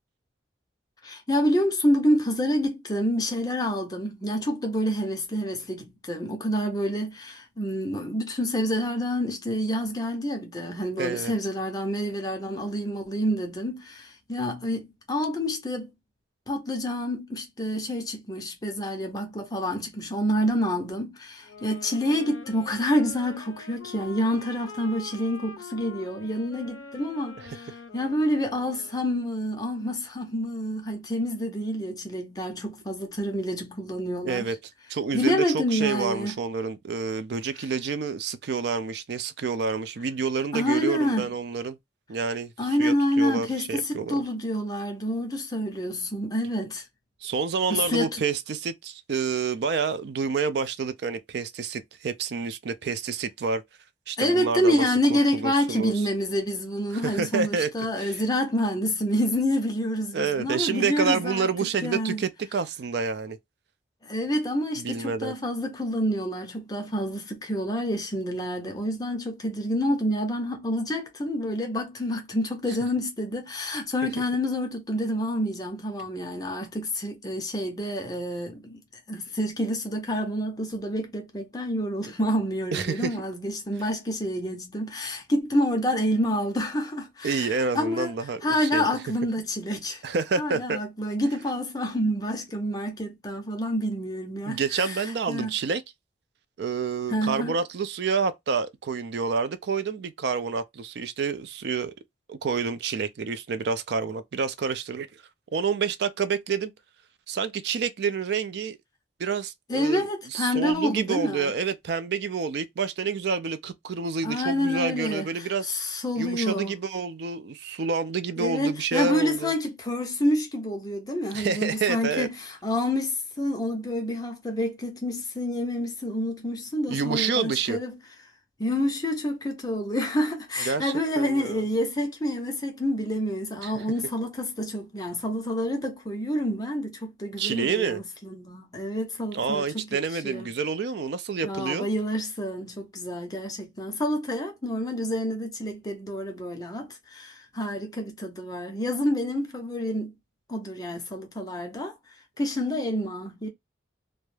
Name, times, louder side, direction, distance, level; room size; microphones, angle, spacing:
voice 1, 1.0-15.9 16.5-34.6 35.1-36.4 40.5-41.3 42.6-46.9 47.7-48.2 54.2-61.5 61.8-62.2 64.0-78.8 79.1-88.1 88.4-90.0 90.4-95.5 97.1-97.5 109.7-111.5 114.2-116.7 118.4-128.0 128.6-140.5 141.4-150.1 150.5-151.9 152.4-153.5, equal, 20° left, 0.5 m, -28 dB
voice 2, 11.0-11.3 27.4-27.6 34.2-34.6 34.9-41.8 42.1-42.5 42.8-44.2 47.2-53.6 54.1-54.8 55.1-55.9 57.0-57.7 58.0-58.2 60.1-63.4 64.8-65.3 82.7-83.1 87.2-88.9 90.0-90.8 94.5-95.8 96.6-101.9 102.3-105.1 105.5-106.7 107.3-108.8 109.2-115.7 116.2-119.5 121.3-122.3 126.9-127.8 130.6-131.6 133.6-133.7 137.4-138.0 139.3-141.9, right 5 dB, 60° right, 0.3 m, -28 dB
sound 1, 21.4-29.3, left 4 dB, 85° left, 0.6 m, -44 dB
2.2 x 2.0 x 3.0 m
head